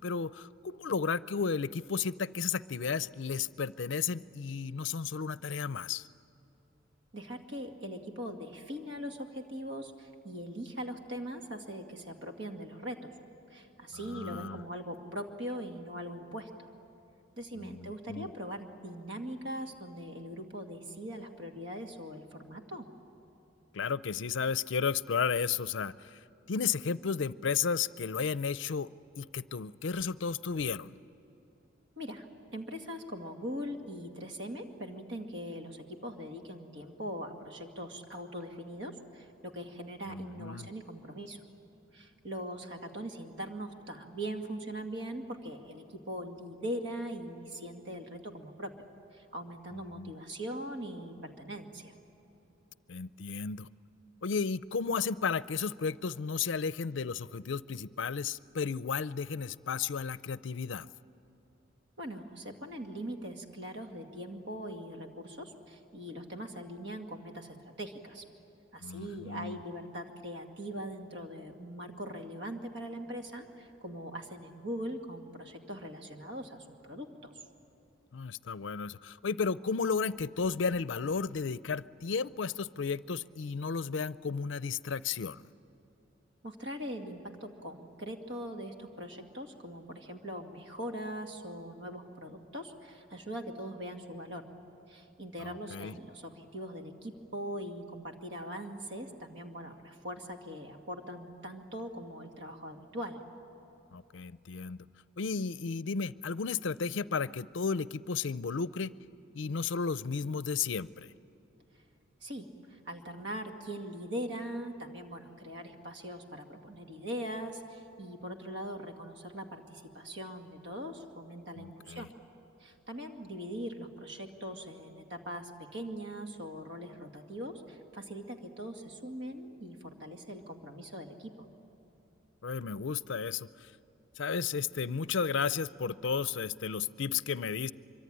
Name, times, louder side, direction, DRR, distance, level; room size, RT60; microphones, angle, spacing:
voice 1, 0.0-6.1 14.0-14.6 17.6-18.3 23.7-26.2 26.5-28.9 29.2-31.0 40.1-40.7 49.7-50.1 52.9-53.7 54.2-60.9 68.8-69.6 78.1-85.5 95.4-96.0 103.9-104.8 105.2-108.9 109.3-111.1 121.6-122.1 132.4-133.7 134.2-137.7, left 5 dB, 65° left, 17 dB, 0.5 m, -33 dB
voice 2, 7.1-13.1 13.5-16.7 17.4-22.9 32.0-32.3 32.5-41.4 41.9-51.9 62.0-68.2 68.7-77.3 86.4-94.5 94.9-103.2 112.2-122.1 122.6-131.3, equal, 60° right, 3 dB, 2.3 m, -41 dB
25.0 x 24.0 x 10.0 m, 2.9 s
head